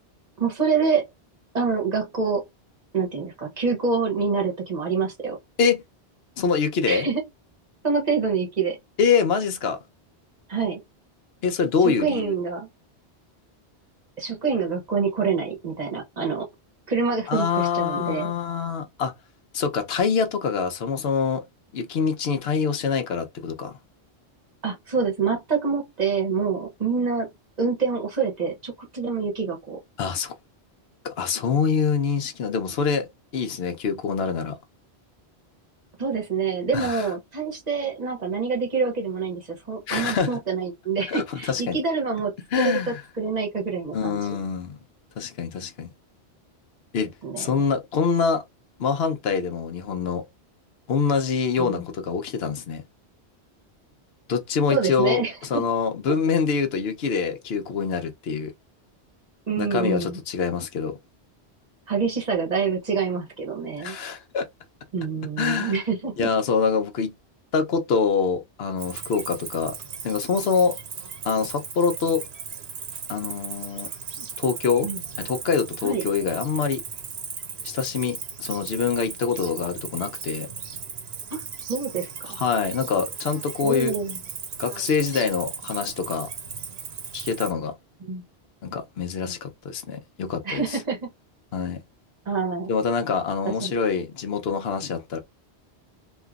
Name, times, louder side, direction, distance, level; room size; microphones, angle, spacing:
voice 1, 0.4-1.1 1.5-2.4 2.9-5.4 6.9-7.2 7.8-8.8 10.5-10.8 11.8-12.7 14.2-16.5 16.9-18.3 24.6-27.3 27.6-29.8 36.0-42.3 42.6-44.4 47.2-47.6 51.6-51.8 54.7-55.6 59.5-60.2 61.9-64.0 64.9-66.3 74.2-74.3 74.8-75.0 75.8-76.0 81.3-82.4 83.6-84.2 88.0-88.2 90.4-91.1 92.3-92.7 93.6-93.7, right 5 dB, 40° right, 1.0 m, -26 dB
voice 2, 6.4-7.1 9.0-9.8 11.4-12.3 17.3-19.1 19.5-21.4 21.7-23.8 30.0-30.3 31.0-33.1 33.3-34.6 36.7-37.1 39.9-40.3 41.1-41.8 42.5-43.0 43.9-44.8 45.2-45.9 46.9-47.1 47.4-48.4 48.8-50.2 50.9-52.8 54.3-55.2 55.5-58.5 59.6-60.9 63.8-64.5 65.4-65.8 66.2-67.1 67.5-69.7 70.0-70.7 71.2-72.2 73.1-73.9 74.4-74.9 75.2-76.8 77.6-80.5 82.3-84.0 84.6-86.3 87.1-87.7 88.6-90.8 91.5-91.8 92.7-95.2, left 5 dB, 70° left, 0.9 m, -25 dB
Cricket, 68.8-87.5, right 6 dB, 70° right, 1.0 m, -37 dB
3.0 x 2.6 x 2.4 m
omnidirectional pair, 1.1 m